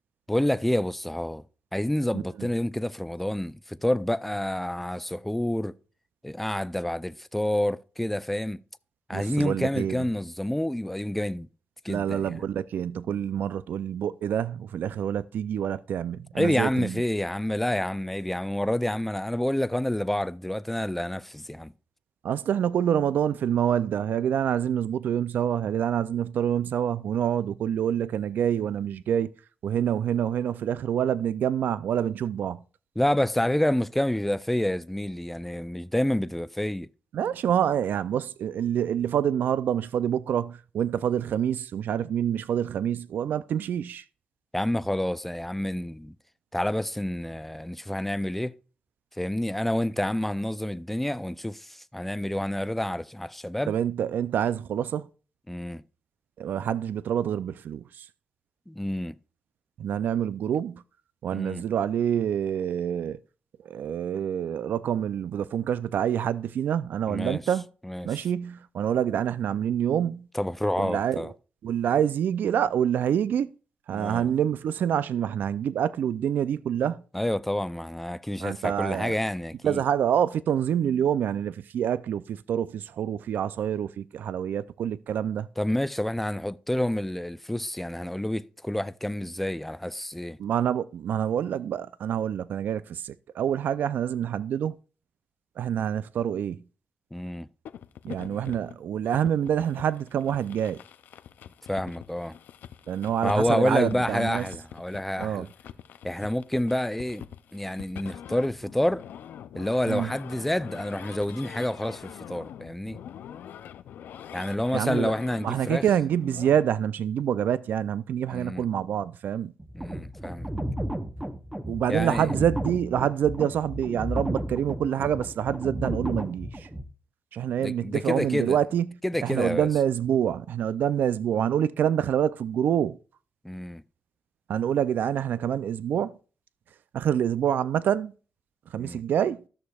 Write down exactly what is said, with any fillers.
بقول لك ايه يا ابو الصحاب، عايزين نظبط لنا يوم كده في رمضان، فطار بقى، سحور، قعده بعد الفطار كده، فاهم؟ عايزين بص يوم بقول لك كامل كده ايه. ننظموه يبقى يوم جامد لا جدا لا لا يعني. بقول لك ايه، انت كل مره تقول لي البق ده وفي الاخر ولا بتيجي ولا بتعمل، عيب انا يا زهقت عم، في منك. ايه يا عم؟ لا يا عم، عيب يا عم، المره دي يا عم انا انا بقول لك، انا اللي بعرض دلوقتي، انا اللي هنفذ يا عم. اصل احنا كل رمضان في الموال ده يا جدعان، عايزين نظبطه يوم سوا، يا جدعان عايزين نفطروا يوم سوا ونقعد وكل يقول لك انا جاي وانا مش جاي، وهنا وهنا وهنا وفي الاخر ولا بنتجمع ولا بنشوف بعض. لا بس على فكره المشكله مش بتبقى فيا يا زميلي، يعني مش دايما بتبقى فيا. ماشي، ما هو يعني بص، اللي اللي فاضي النهارده مش فاضي بكره، وانت فاضي الخميس ومش عارف مين مش فاضي الخميس وما بتمشيش. يا عم خلاص يا عم، ن- تعالى بس ن- نشوف هنعمل ايه. فاهمني؟ انا وانت يا عم هننظم الدنيا ونشوف هنعمل ايه، وهنعرضها على على طب الشباب. انت انت عايز خلاصه؟ امم. محدش بيتربط غير بالفلوس. امم. احنا هنعمل جروب امم. وهننزله عليه آه، رقم الفودافون كاش بتاع اي حد فينا، انا ولا انت. ماشي ماشي. ماشي. وانا اقول يا جدعان احنا عاملين يوم، واللي تبرعات عايز اه. واللي عايز يجي، لا واللي هيجي ه- اه. هنلم فلوس هنا عشان ما احنا هنجيب اكل والدنيا دي كلها. ايوه طبعا، ما احنا اكيد مش ما انت هندفع كل حاجه يعني في كذا اكيد. حاجه، اه في تنظيم لليوم يعني، في في اكل وفي فطار وفي سحور وفي عصاير وفي حلويات وكل الكلام ده. طب ماشي، طب احنا هنحط لهم ال- الفلوس، يعني هنقول له بيت كل واحد كام ازاي، على حاسس ايه؟ ما انا ب... ما انا بقول لك بقى، انا هقول لك انا جاي لك في السكه. اول حاجه احنا لازم نحدده احنا هنفطروا ايه امم. يعني، واحنا والاهم من ده ان احنا نحدد كام واحد جاي، فاهمك اه. لان هو ما على هو حسب هقول لك العدد بقى بتاع حاجه احلى، الناس. هقول لك حاجه احلى. اه. احنا ممكن بقى ايه، يعني نختار الفطار اللي هو لو مم. حد زاد هنروح مزودين حاجه وخلاص في الفطار، فاهمني؟ يعني لو يا مثلا عم لو لا، احنا ما هنجيب احنا كده كده فراخ. هنجيب بزياده، احنا مش هنجيب وجبات يعني، ممكن نجيب حاجه ناكل امم. مع بعض، فاهم؟ امم فاهمك. وبعدين لو حد يعني زاد دي لو حد زاد دي يا صاحبي يعني ربك كريم وكل حاجه، بس لو حد زاد ده هنقول له ما تجيش. مش احنا ايه ده ده بنتفق اهو كده من كده، دلوقتي. كده كده احنا يا باشا. قدامنا اسبوع احنا قدامنا اسبوع وهنقول الكلام ده، خلي بالك في الجروب. امم. هنقول يا جدعان احنا كمان اسبوع، اخر الاسبوع عامه، الخميس امم. الجاي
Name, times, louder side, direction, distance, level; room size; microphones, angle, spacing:
voice 1, 0.3-1.4 1.7-5.8 6.2-8.6 9.1-11.5 11.8-12.4 16.3-21.7 33.0-36.9 44.5-46.2 46.5-48.5 49.2-53.7 55.5-55.8 58.7-59.2 61.3-61.6 67.1-67.4 67.8-68.2 70.3-71.3 73.9-74.3 77.1-79.8 85.6-90.4 97.1-97.5 101.7-102.4 103.2-105.5 106.0-109.0 109.5-113.0 114.3-115.8 118.3-118.6 119.7-120.5 121.9-122.3 127.6-128.6 129.0-129.7 133.4-133.8 138.8-139.0, left 1 dB, 5° left, 0.4 m, -28 dB
voice 2, 9.1-10.0 11.9-17.0 22.2-29.3 29.6-32.6 37.1-44.0 53.7-55.1 56.4-58.1 59.8-60.8 61.2-63.2 63.7-67.7 68.0-70.3 70.8-71.2 71.6-73.5 73.9-77.0 78.4-79.1 79.6-85.5 90.4-94.8 95.6-96.6 98.0-100.8 102.9-104.4 105.2-105.5 109.9-110.1 114.7-115.1 115.4-119.5 121.7-126.7 127.3-129.0 129.2-133.0 134.5-136.1 136.9-138.1 138.7-139.4, right 9 dB, 75° right, 0.3 m, -26 dB
sound 1, 97.7-116.6, left 10 dB, 85° left, 0.4 m, -45 dB
sound 2, 119.6-126.8, equal, 10° right, 0.9 m, -33 dB
14.0 x 6.4 x 2.3 m
cardioid pair, 75°, 3 cm